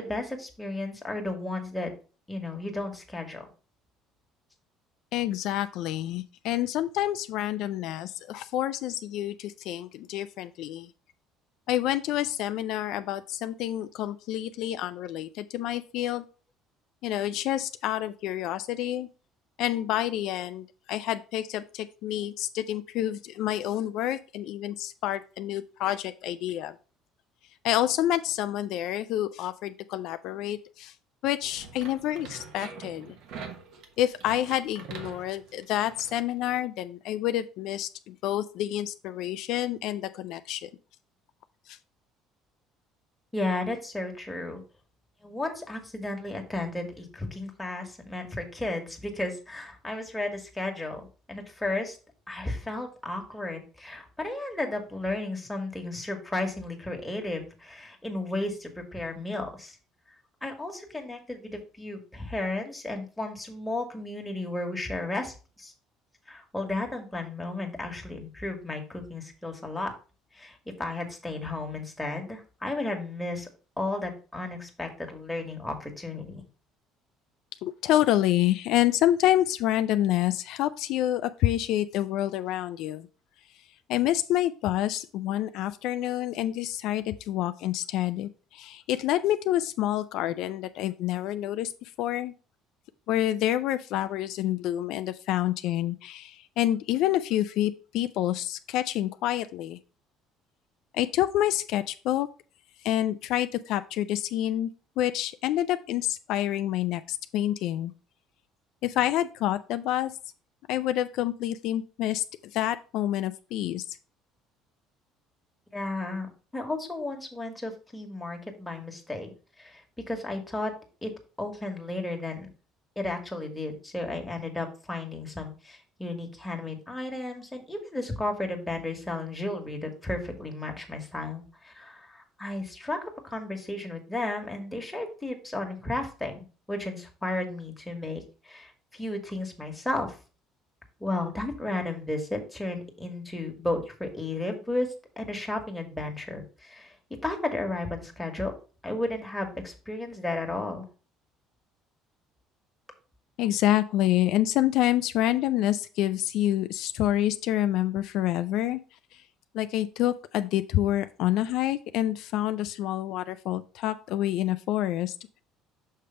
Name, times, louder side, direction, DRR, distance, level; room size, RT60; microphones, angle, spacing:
voice 1, 0.0-1.9 2.3-3.4 43.3-44.6 45.2-52.0 52.3-59.7 60.4-65.7 66.3-69.9 70.3-73.5 73.8-76.4 115.7-119.3 119.6-120.7 121.0-121.1 121.4-122.5 122.9-133.0 133.2-140.2 141.0-144.9 145.2-146.9 147.2-148.5 148.8-150.8, left 2 dB, 5° left, 2 dB, 1.6 m, -33 dB
voice 2, 5.1-10.9 11.7-16.2 17.0-19.1 19.6-26.7 27.6-30.9 31.2-33.1 34.0-40.7 41.7-41.8 77.6-83.1 83.9-92.3 93.1-99.8 100.9-102.3 102.8-104.7 105.0-107.9 108.8-110.1 110.7-112.2 112.5-113.8 153.4-158.8 159.5-165.1, left 13 dB, 70° left, 11 dB, 0.4 m, -28 dB
sound 1, 31.4-36.2, right 5 dB, 65° right, 1.2 m, -44 dB
6.5 x 3.4 x 5.6 m, 0.36 s
cardioid pair, 110°, 0 cm